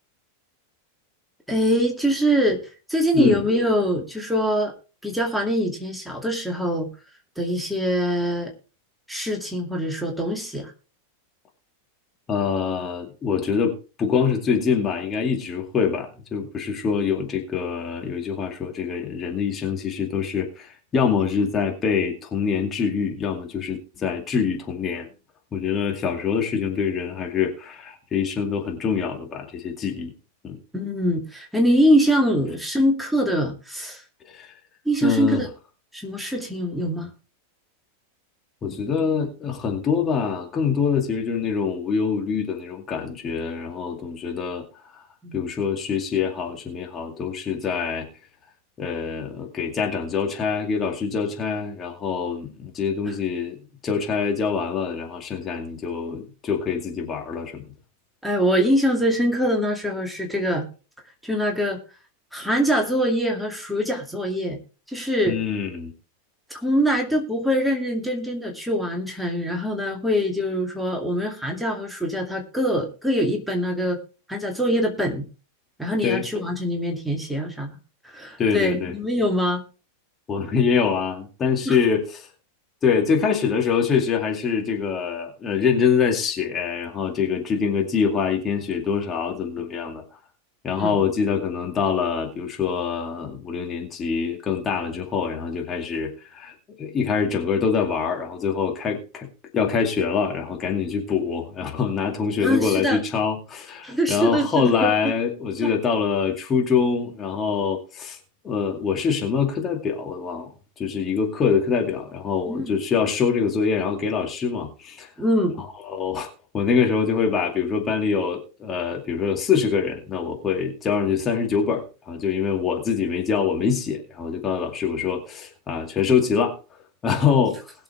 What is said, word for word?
诶，就是最近你有嗯，没有就说比较怀念以前小的时候的一些事情或者说东西啊？呃，我觉得不光是最近吧，应该一直会吧。就不是说有这个有一句话说，这个人的一生其实都是要么是在被童年治愈，要么就是在治愈童年。我觉得小时候的事情对人还是这一生都很重要的吧，这些记忆。嗯嗯，哎，你印象深刻的、印象深刻嗯，的什么事情有有吗？我觉得呃很多吧，更多的其实就是那种无忧无虑的那种感觉，然后总觉得，比如说学习也好，什么也好，都是在，呃，给家长交差，给老师交差，然后这些东西交差交完了，然后剩下你就就可以自己玩儿了什么的。哎，我印象最深刻的那时候是这个，就那个寒假作业和暑假作业，就是嗯从来都不会认认真真的去完成。然后呢，会就是说我们寒假和暑假它各各有一本那个寒假作业的本，然后你要去对完成里面填写啊啥的。对，你对对对。们有吗？我们也有啊，但是，对，最开始的时候确实还是这个呃认真的在写，然后这个制定个计划，一天写多少，怎么怎么样的。然后嗯。我记得可能到了比如说五六年级更大了之后，然后就开始一开始整个都在玩儿，然后最后开开要开学了，然后赶紧去补，然后拿同学的嗯，过来去是的，抄。然是的，是后后的。来我记得到了初中，然后呃，我是什么课代表我忘了，就是一个课的课代表，然后我就嗯需要收这个作业，然后给老师嘛。然嗯后我那个时候就会把，比如说班里有呃，比如说有四十个人，那我会交上去三十九本儿，然后就因为我自己没交，我没写，然后我就告诉老师我说啊，全收齐了。然后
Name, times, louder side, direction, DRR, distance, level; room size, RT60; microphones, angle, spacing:
voice 1, 1.5-2.6 2.9-4.7 5.0-6.9 7.4-8.5 9.1-10.7 25.7-25.8 30.7-34.0 34.9-35.5 35.9-37.1 45.2-45.4 58.2-60.7 61.2-61.8 62.3-64.6 64.9-65.4 66.5-74.0 74.3-75.2 75.8-77.7 78.0-79.6 81.7-81.8 90.7-91.0 102.4-103.0 103.8-105.1 105.6-105.7 112.5-112.8 115.2-115.6, equal, ahead, 1 dB, 2.3 m, -23 dB
voice 2, 12.3-25.1 25.5-30.1 30.4-30.6 34.3-34.6 35.0-35.4 38.6-44.6 44.9-45.1 45.3-48.1 48.8-57.7 65.3-65.9 76.0-76.2 78.4-78.9 80.3-82.3 82.8-90.0 90.6-108.2 108.4-115.1 115.6-116.3 116.5-126.5 127.0-127.7, left 6 dB, 25° left, 2 dB, 2.3 m, -24 dB
20.5 x 7.0 x 3.3 m, 0.34 s
figure-of-eight pair, 90°, 0 cm